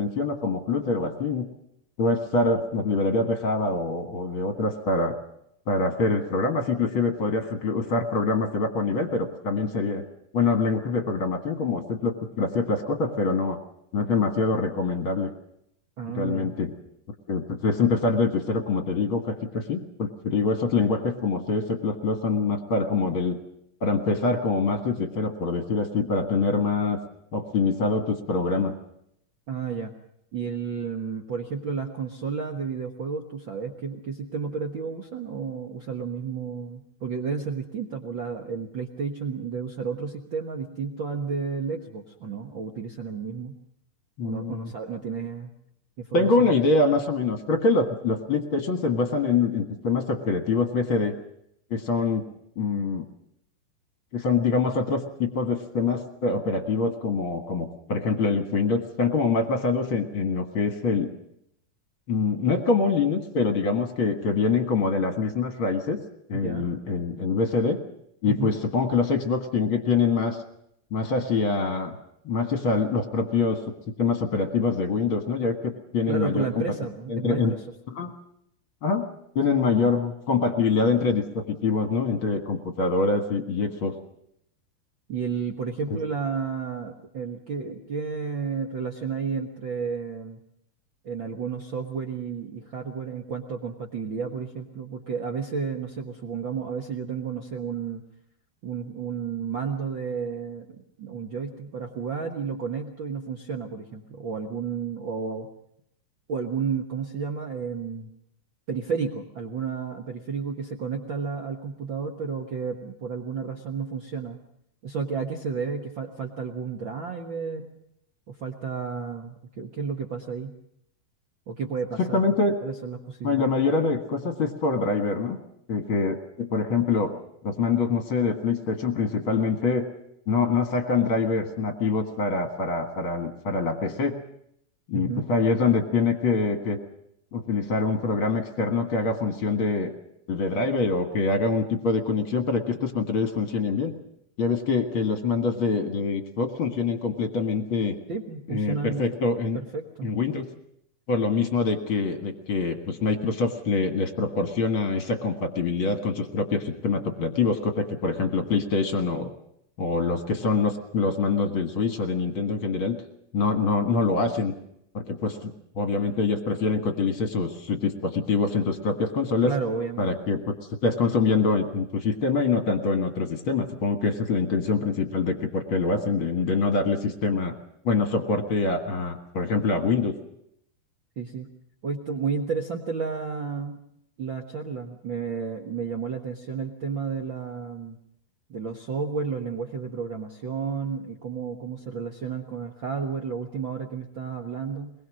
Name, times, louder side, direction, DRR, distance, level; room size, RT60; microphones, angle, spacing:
voice 1, 0.0-1.5 2.0-5.1 5.7-10.1 10.3-13.6 13.9-15.3 16.1-16.7 17.3-23.4 23.8-27.0 27.3-28.8 44.2-44.7 46.1-51.1 51.7-52.2 52.6-53.0 54.1-61.1 62.1-66.0 66.3-67.8 68.2-70.4 70.9-72.0 72.3-73.6 74.0-76.6 77.1-77.5 77.9-78.1 78.8-79.1 79.4-84.0 122.0-122.6 123.2-125.4 125.7-127.1 127.4-129.9 130.3-134.1 134.9-136.8 137.3-139.9 140.3-143.9 144.4-148.0 148.5-149.6 150.0-150.5 151.1-159.3 159.8-163.0 163.3-164.5 164.9-169.5 170.0-170.6 170.8-177.5 177.8-180.2, left 4 dB, 45° left, 5 dB, 1.8 m, -25 dB
voice 2, 16.0-16.6 29.5-29.9 30.3-43.5 44.2-45.5 46.0-46.6 66.3-66.7 68.3-68.5 76.1-77.6 85.1-90.4 91.0-98.0 98.6-105.5 106.3-108.1 108.7-114.4 114.8-117.7 118.3-120.5 121.5-122.2 122.6-123.5 134.9-135.3 148.1-149.0 149.5-150.4 169.5-170.1 181.2-181.5 181.8-183.8 184.2-188.0 188.5-194.9, right 5 dB, 75° right, 3 dB, 1.0 m, -32 dB
22.5 x 21.5 x 6.3 m, 0.75 s
omnidirectional pair, 4.4 m